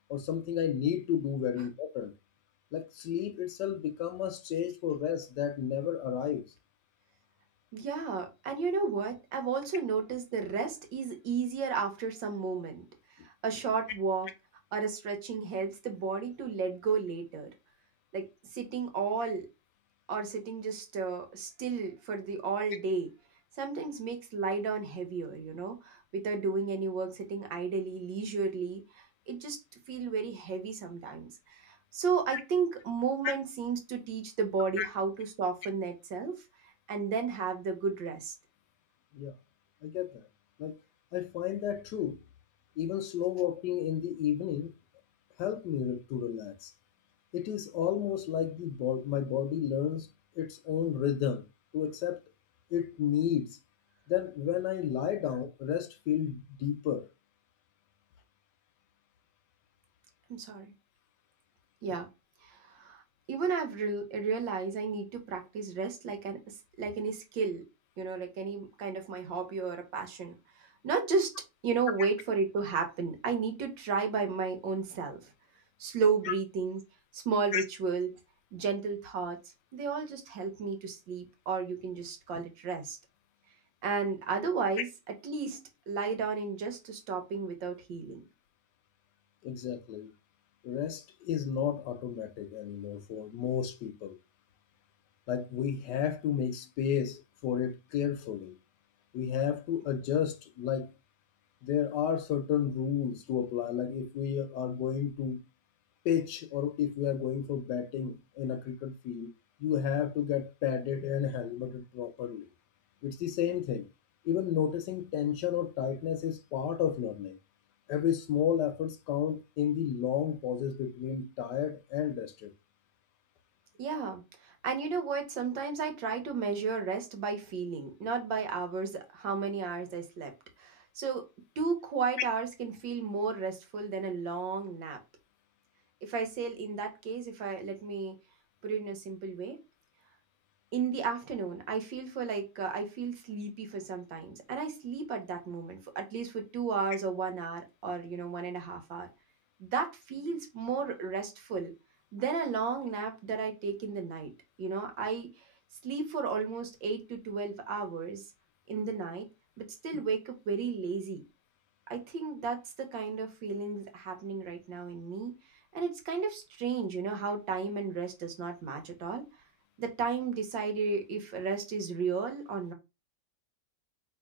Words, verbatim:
or something I need to do very important. Like sleep itself become a stage for rest that never arrives. Yeah, and you know what? I've also noticed the rest is easier after some moment. A short walk or a stretching helps the body to let go later. Like sitting all or sitting just uh, still for the all day sometimes makes lie down heavier, you know, without doing any work, sitting idly, leisurely. It just feel very heavy sometimes. So I think movement seems to teach the body how to soften itself and then have the good rest. Yeah, I get that. Like I find that true. Even slow walking in the evening help me re- to relax. It is almost like the bo- my body learns its own rhythm to accept it needs. Then when I lie down, rest feel deeper. I'm sorry. Yeah. Even I've re- realized I need to practice rest like an like any skill, you know, like any kind of my hobby or a passion, not just, you know, wait for it to happen. I need to try by my own self. Slow breathing, small rituals, gentle thoughts, they all just help me to sleep, or you can just call it rest. And otherwise, at least lie down in just stopping without healing. Exactly. Rest is not automatic anymore for most people. Like we have to make space for it carefully. We have to adjust, like there are certain rules to apply. Like if we are going to pitch or if we are going for batting in a cricket field, you have to get padded and helmeted properly. It's the same thing. Even noticing tension or tightness is part of learning. Every small efforts count in the long pauses between tired and rested. Yeah. And you know what? Sometimes I try to measure rest by feeling, not by hours, how many hours I slept. So, two quiet hours can feel more restful than a long nap. If I say in that case, if I let me put it in a simple way, in the afternoon, I feel for like uh, I feel sleepy for sometimes, and I sleep at that moment for at least for two hours or one hour or you know one and a half hour. That feels more restful than a long nap that I take in the night. You know, I sleep for almost eight to twelve hours in the night, but still wake up very lazy. I think that's the kind of feelings happening right now in me. And it's kind of strange, you know, how time and rest does not match at all. The time decided if rest is real or not.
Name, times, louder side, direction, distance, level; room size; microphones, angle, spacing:
voice 1, 0.1-2.1 2.7-6.4 32.3-32.4 33.2-33.3 34.8-34.9 39.1-39.3 39.8-40.3 40.6-40.8 41.1-42.2 42.8-44.7 45.4-46.7 47.3-50.1 50.4-51.4 51.7-52.2 52.7-53.6 54.1-57.1 76.2-76.3 77.5-77.6 89.4-90.1 90.6-94.2 95.3-98.5 99.1-100.9 101.6-105.4 106.0-109.3 109.6-112.5 113.0-113.9 114.2-117.4 117.9-122.5, left 9 dB, 70° left, 1.2 m, -32 dB
voice 2, 7.7-12.8 13.2-14.3 14.7-17.5 18.1-18.3 18.5-19.5 20.1-23.1 23.6-29.6 29.9-36.4 36.9-38.3 60.3-60.7 61.8-62.1 62.4-63.0 63.3-67.6 68.0-70.4 70.8-71.3 71.6-75.3 75.8-76.8 77.1-78.1 78.5-79.4 79.7-83.0 83.8-84.9 85.2-85.6 85.9-88.2 123.8-130.3 130.6-131.2 131.6-135.0 136.0-138.2 138.6-139.6 140.7-149.1 149.6-151.7 152.1-154.3 154.6-155.3 155.8-158.2 158.7-159.3 159.6-161.2 161.9-165.3 165.7-169.3 169.8-172.7, right 5 dB, 80° right, 1.7 m, -33 dB
3.5 x 2.9 x 4.7 m
omnidirectional pair, 2.0 m